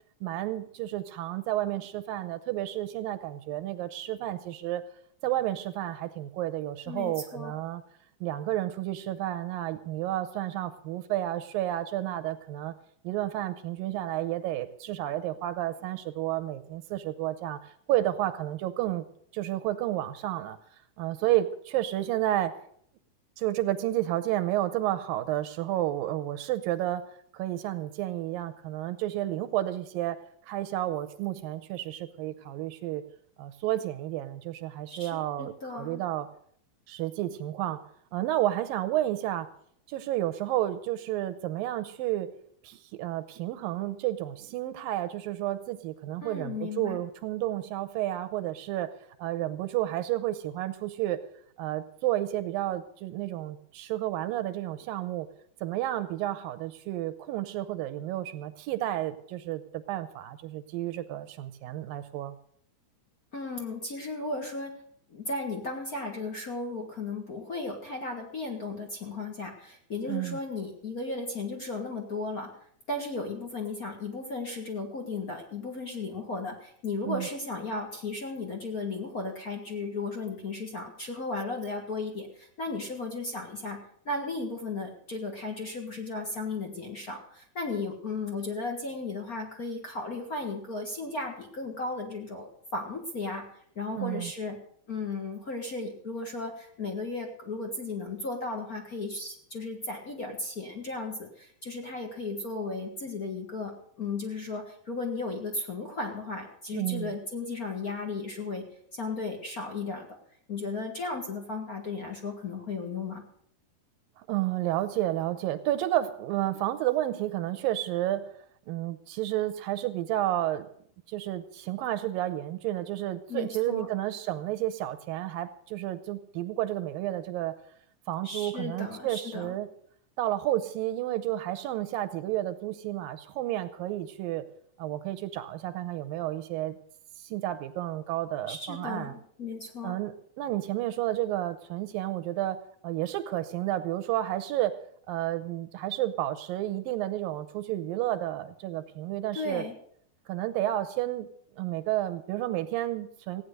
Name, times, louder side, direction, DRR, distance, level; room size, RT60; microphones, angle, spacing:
voice 1, 0.2-4.9 5.2-7.8 8.2-12.7 13.0-19.0 19.3-20.6 21.0-22.6 23.4-33.1 33.4-36.3 36.9-39.5 39.9-42.4 42.6-51.2 51.6-55.3 55.6-62.3 70.1-70.4 77.0-77.3 93.9-94.3 106.7-107.1 114.2-118.3 118.7-120.7 121.1-127.6 128.1-129.7 130.2-134.4 134.8-136.8 137.2-139.1 139.8-144.8 145.1-149.6 150.3-151.3 151.6-153.4, right 14 dB, 80° right, 10 dB, 2.3 m, -31 dB
voice 2, 6.9-7.5 34.9-36.0 46.2-47.0 63.3-64.7 65.1-72.5 72.9-83.8 84.0-93.4 93.7-94.6 94.9-108.6 108.9-110.2 110.5-113.2 123.3-123.9 128.2-129.5 138.5-140.0 149.3-149.7, left 3 dB, 45° left, 3 dB, 1.1 m, -35 dB
16.0 x 9.5 x 6.6 m, 0.64 s
omnidirectional pair, 4.3 m